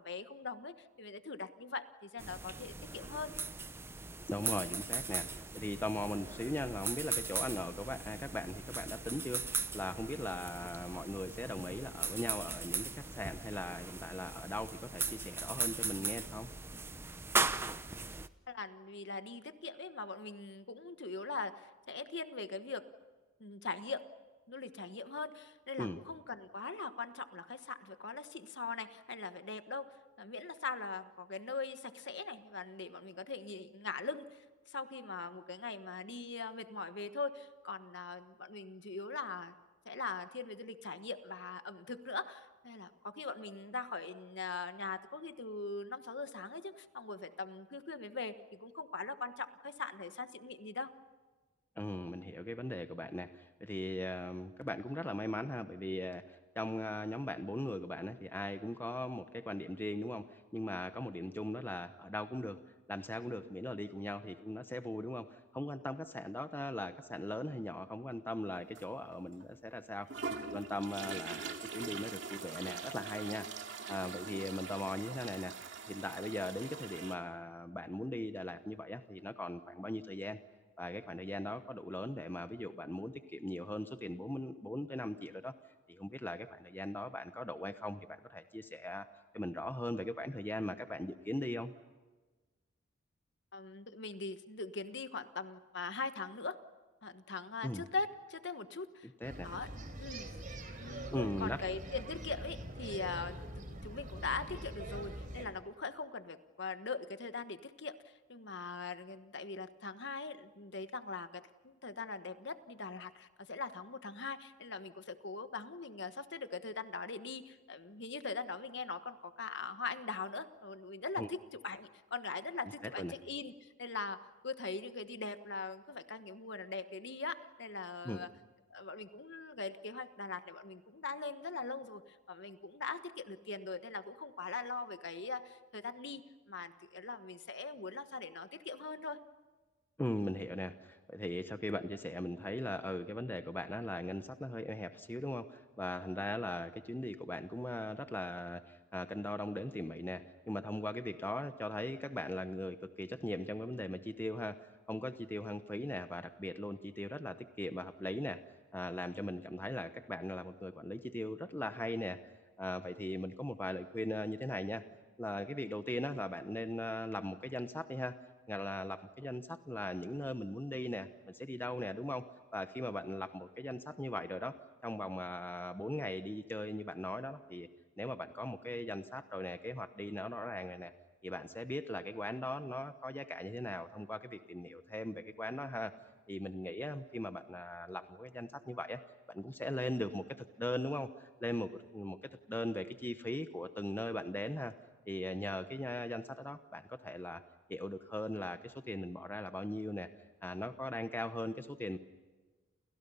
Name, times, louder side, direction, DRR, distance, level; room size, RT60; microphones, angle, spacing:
voice 1, 0.0-3.3 18.5-22.8 23.4-24.0 24.5-29.9 30.2-39.5 39.8-50.9 93.5-96.6 97.0-99.1 99.4-100.3 100.8-121.4 121.6-124.2 124.4-128.3 128.7-132.0 132.3-136.2 136.5-139.2, left 4 dB, 60° left, 11 dB, 1.3 m, -41 dB
sound 1, 2.2-18.3, right 4 dB, 10° right, 0.7 m, -39 dB
voice 2, 4.3-16.5 25.8-26.0 51.8-62.6 62.9-73.5 73.9-75.5 75.9-80.4 80.8-85.6 85.9-89.1 89.3-91.7 97.6-97.8 99.2-99.5 101.1-101.6 121.2-121.3 123.0-123.1 128.0-128.3 140.0-154.6 154.9-158.4 158.7-162.2 162.6-164.8 165.2-168.2 168.5-171.1 171.3-172.2 172.5-174.5 174.8-177.7 178.0-180.9 181.2-185.9 186.3-189.0 189.3-192.2 192.5-194.7 195.1-197.4 197.7-200.1 200.4-202.0, left 1 dB, 10° left, 10 dB, 1.0 m, -40 dB
Toilet flushing, 68.7-68.9 69.4-69.5 70.1-77.1, right 4 dB, 65° right, 2.4 m, -43 dB
city park Tel Aviv, 99.2-105.5, right 1 dB, 40° right, 3.7 m, -44 dB
29.5 x 29.5 x 5.6 m, 1.2 s
head